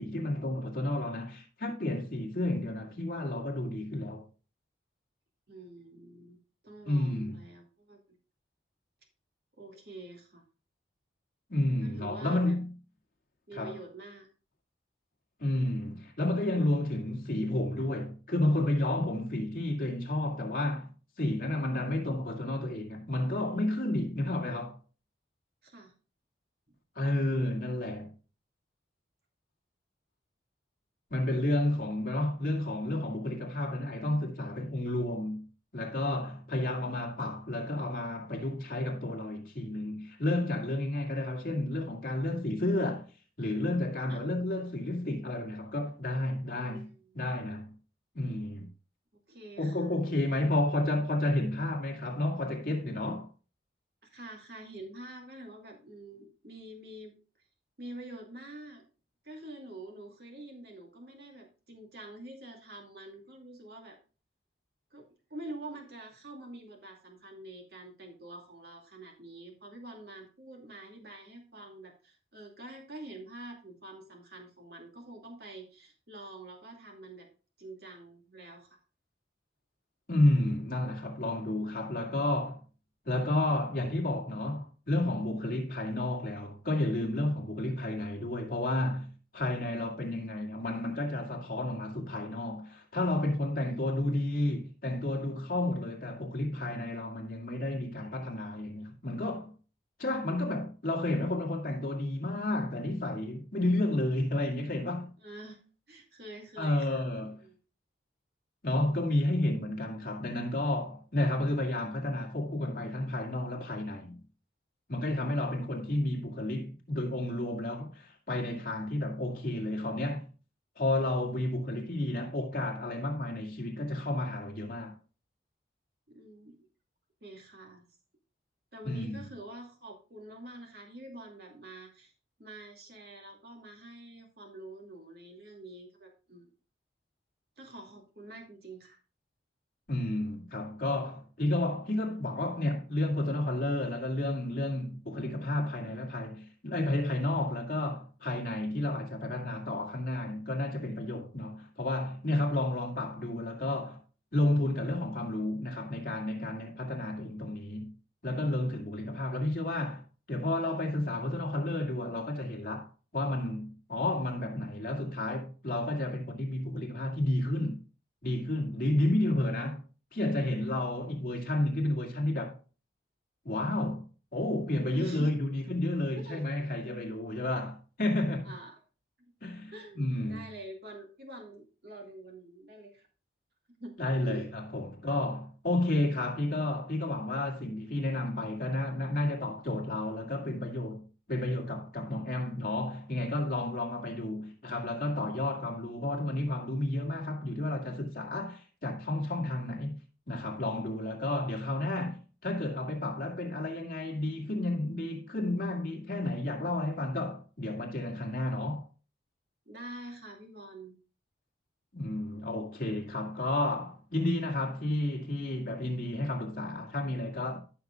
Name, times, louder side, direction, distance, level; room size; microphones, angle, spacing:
voice 1, 0.0-4.3 6.9-7.4 11.5-12.7 13.5-13.8 15.4-20.9 21.2-24.8 27.0-28.1 31.1-35.4 35.7-43.0 43.4-46.9 47.1-47.7 48.1-48.7 49.6-53.3 80.1-82.6 83.1-99.5 100.0-105.1 106.6-107.4 108.6-114.2 114.9-120.3 120.8-125.0 128.8-129.2 139.9-154.0 154.3-157.9 158.2-160.0 160.3-167.8 168.2-169.8 170.1-172.6 173.4-174.0 174.3-178.5 179.4-180.5 184.0-200.0 200.3-208.9 211.9-217.6, left 1 dB, 50° left, 2.2 m, -31 dB
voice 2, 5.5-6.4 6.6-8.0 9.6-10.4 11.8-12.6 13.5-14.3 25.6-25.9 44.1-44.2 46.6-47.0 49.3-50.1 54.0-57.1 57.8-58.8 59.2-64.0 64.9-77.3 77.6-78.8 93.6-93.8 105.2-105.6 105.9-107.6 126.1-126.7 127.2-127.9 128.7-132.1 132.4-136.5 137.6-139.0 174.9-175.3 176.3-176.4 178.4-178.8 179.7-183.1 183.8-184.5 209.7-210.9, right 1 dB, 60° right, 2.4 m, -46 dB
14.5 x 6.4 x 2.4 m
head